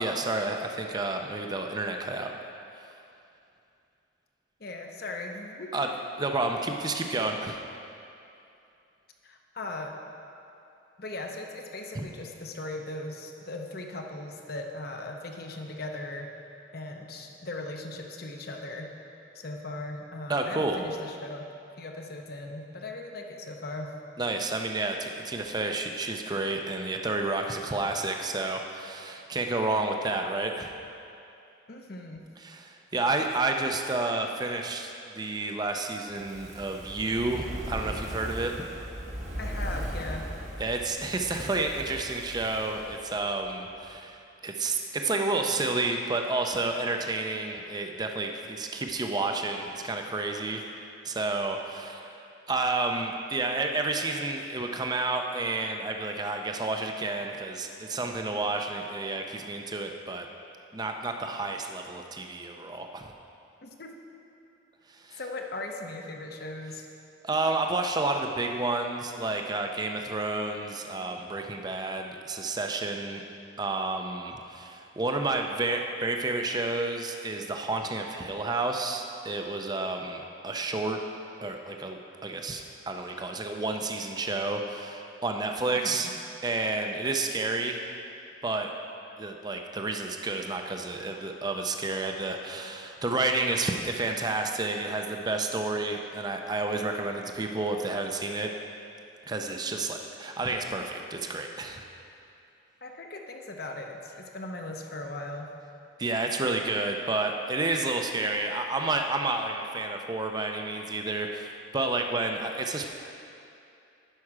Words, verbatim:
Yeah, sorry, I I think, uh, maybe the internet cut out. Yeah, sorry. Uh, no problem. Keep just keep going. Um, but yeah, so it's it's basically just the story of those the three couples that uh vacation together and their relationships to each other so far. Um, Oh, I haven't finished the cool. show, a few episodes in, but I really like it so far. Nice. I mean, yeah, T Tina Fey, she she's great, and yeah, thirty Rock is a classic, so can't go wrong with that, right? hmm Yeah, I I just uh, finished the last season of You. I don't know if you've heard of it. I have, yeah. Yeah, it's it's definitely an interesting show. It's um, it's it's like a little silly, but also entertaining. It definitely it's, keeps you watching. It's kind of crazy. So um, yeah, e- every season it would come out, and I'd be like, ah, I guess I'll watch it again because it's something to watch, and it, yeah, it keeps me into it. But not not the highest level of T V overall. So what are some of your favorite shows? Um, I've watched a lot of the big ones like uh, Game of Thrones, um, Breaking Bad, Succession. Um, one of my very, very favorite shows is The Haunting of Hill House. It was um, a short, or like a, I guess, I don't know what you call it. It's like a one season show on Netflix, hmm and it is scary, but the, like the reason it's good is not because of, of it's scary. The the writing is f- fantastic. It has the best story, and I, I always recommend it to people if they haven't seen it because it's just like I think it's perfect. It's great. I've heard good things about it. It's it's been on my list for a while. Yeah, it's really good, but it is a little scary. I, I'm not I'm not like a fan of horror by any means either. But like when it's just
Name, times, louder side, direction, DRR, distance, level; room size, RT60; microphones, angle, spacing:
voice 1, 0.0-2.3 5.7-5.9 6.2-7.6 11.9-12.1 20.3-20.8 24.2-30.7 32.4-38.5 40.6-50.8 51.0-60.3 60.7-63.1 64.9-65.2 67.2-73.2 73.6-81.0 81.4-86.1 86.4-87.8 88.4-88.7 89.2-98.5 99.3-101.8 106.0-112.9, right 2 dB, 20° right, 4 dB, 0.5 m, -30 dB
voice 2, 4.6-5.7 9.2-9.9 11.0-16.3 16.7-18.9 19.3-21.4 21.8-23.9 31.7-32.2 39.4-40.2 63.6-63.9 65.2-66.9 85.7-86.1 102.8-105.5, left 2 dB, 55° left, 2 dB, 0.8 m, -38 dB
Fire, 36.1-43.5 43.8-43.9, equal, 40° right, 1.3 m, -38 dB
11.0 x 5.9 x 4.9 m, 2.7 s
head